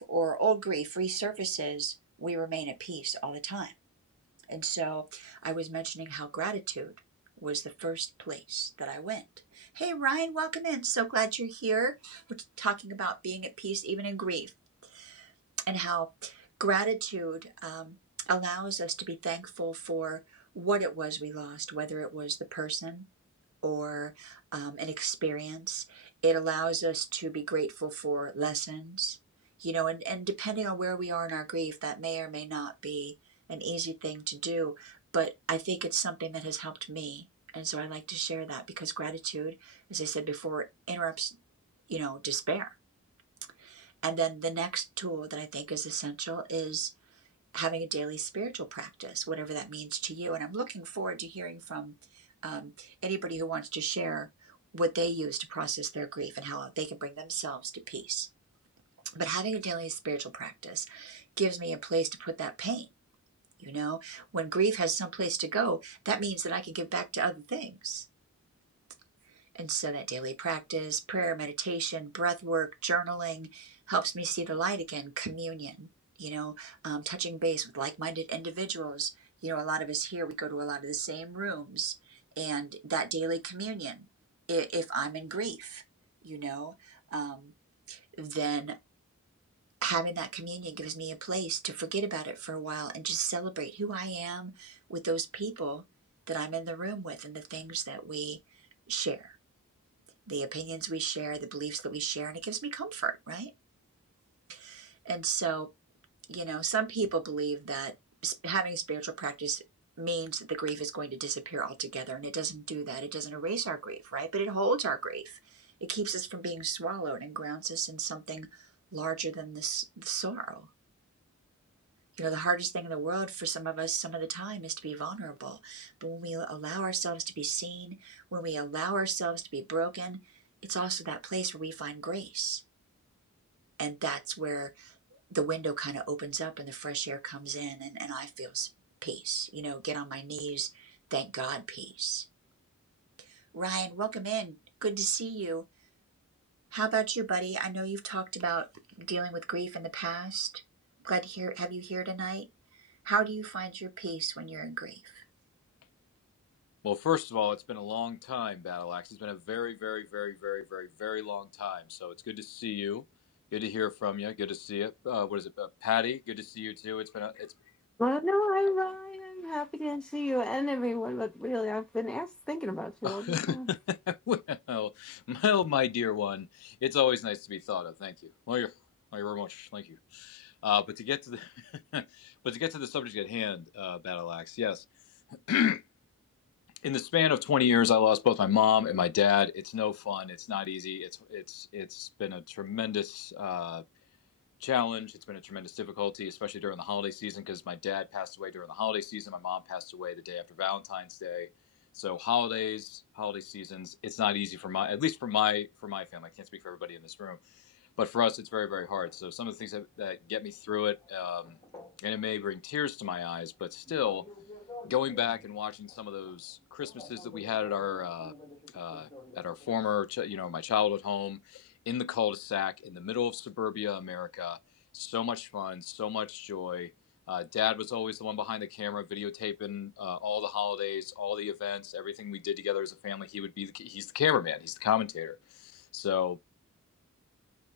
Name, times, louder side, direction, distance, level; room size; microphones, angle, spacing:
voice 1, 0.0-3.7 4.5-6.9 7.4-9.2 9.5-14.5 14.9-15.3 15.7-18.0 18.3-23.0 23.6-29.2 29.6-33.1 33.5-37.3 37.5-41.4 41.9-42.7 43.6-46.9 47.5-51.9 52.4-58.3 59.1-62.9 63.6-68.0 69.5-75.9 76.2-79.1 79.4-84.1 84.5-85.8 86.2-87.5 87.9-88.8 89.8-95.8 96.3-98.4 98.9-99.4 100.3-103.5 104.5-105.7 106.3-107.9 108.2-109.6 110.0-115.4 115.9-118.7 118.9-120.7 122.2-130.2 130.7-132.6 133.8-134.9 135.3-138.7 139.0-142.2 143.5-144.6 144.8-145.6 146.7-148.7 149.0-150.5 151.0-152.5 153.0-155.2, right 4 dB, 85° right, 1.0 m, -33 dB
voice 2, 156.8-163.0 163.5-167.5 173.0-178.7 179.1-184.8 185.3-185.8 186.8-193.8 194.6-201.5 202.0-207.4 208.0-211.6 212.0-214.2 214.8-218.3 218.7-224.6 224.9-226.9 227.3-235.4 235.7-236.4, left 9 dB, 75° left, 0.3 m, -31 dB
voice 3, 168.0-173.7, left 1 dB, 5° left, 0.5 m, -31 dB
sound 1, 209.0-210.3 210.5-212.2 212.5-219.9 220.5-220.6 220.8-221.1, left 1 dB, 25° left, 1.3 m, -51 dB
4.2 x 3.0 x 3.1 m
head